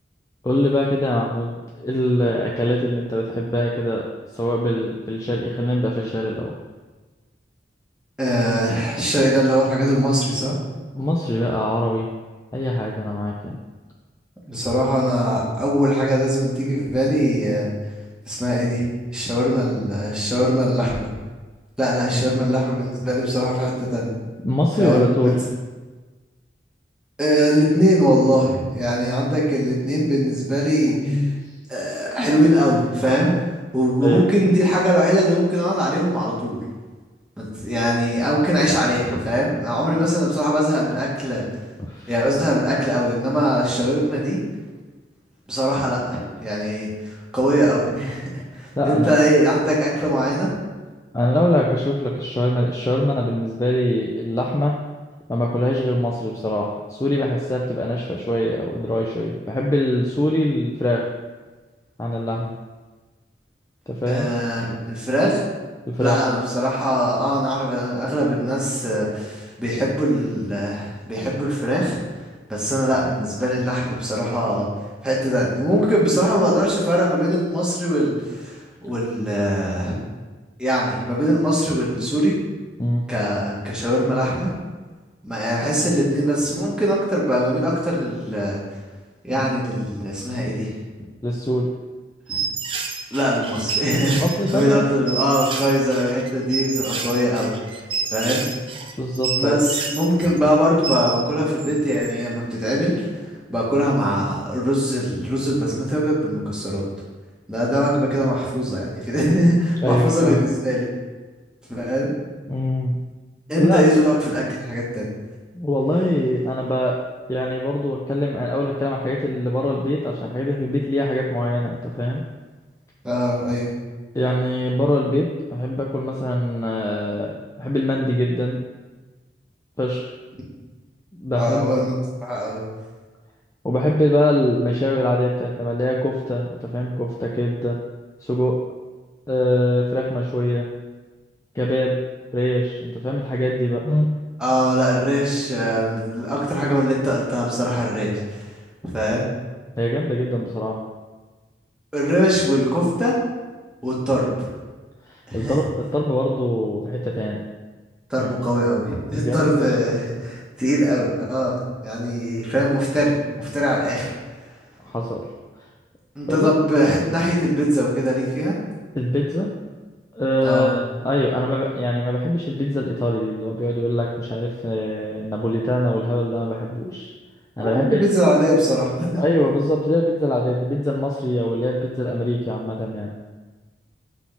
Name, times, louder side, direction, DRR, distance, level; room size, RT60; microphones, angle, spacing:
voice 1, 0.4-4.1 4.3-6.5 10.9-12.1 12.5-13.6 22.1-22.4 24.4-25.4 31.0-31.4 34.0-34.2 41.8-42.1 48.7-49.1 51.1-54.8 55.3-61.1 62.0-62.5 63.9-64.3 65.9-66.4 82.8-83.0 89.4-89.5 91.2-91.7 94.0-94.9 99.0-99.6 109.8-110.5 112.5-113.0 113.6-113.8 115.5-117.0 117.3-122.2 124.1-128.6 129.8-130.1 131.2-131.7 133.6-137.8 138.2-138.6 139.3-140.7 141.5-142.0 142.3-144.1 149.8-150.8 154.2-154.3 155.1-157.4 158.2-158.5 159.1-159.7 164.8-165.2 166.3-166.5 169.0-169.5 170.1-177.1 177.6-178.0 179.2-183.1, left 1 dB, 20° left, -1 dB, 0.5 m, -23 dB
voice 2, 8.2-10.5 14.5-17.7 18.3-18.8 19.1-21.1 21.8-24.1 24.8-25.3 27.2-31.2 31.7-33.3 33.7-36.6 37.4-41.4 42.1-44.4 45.5-46.9 47.3-48.3 48.6-50.5 64.1-65.4 66.0-72.0 72.5-74.7 75.0-78.5 78.8-80.0 80.6-82.3 83.1-84.5 85.2-88.6 89.2-90.7 92.3-92.4 93.1-94.2 94.5-97.5 98.1-98.4 99.4-103.1 103.5-106.9 107.5-110.9 111.7-112.1 113.5-115.1 123.0-123.7 131.3-131.9 132.2-132.6 144.4-148.4 148.9-149.3 151.9-153.1 153.8-154.3 155.3-155.6 158.1-164.1 166.1-168.6 170.4-170.7 177.6-179.2, equal, 5° right, -6 dB, 1.6 m, -21 dB
sound 1, 92.3-101.3 101.6-102.4, right 5 dB, 30° right, 0.5 m, -29 dB
5.9 x 4.2 x 5.7 m, 1.3 s
head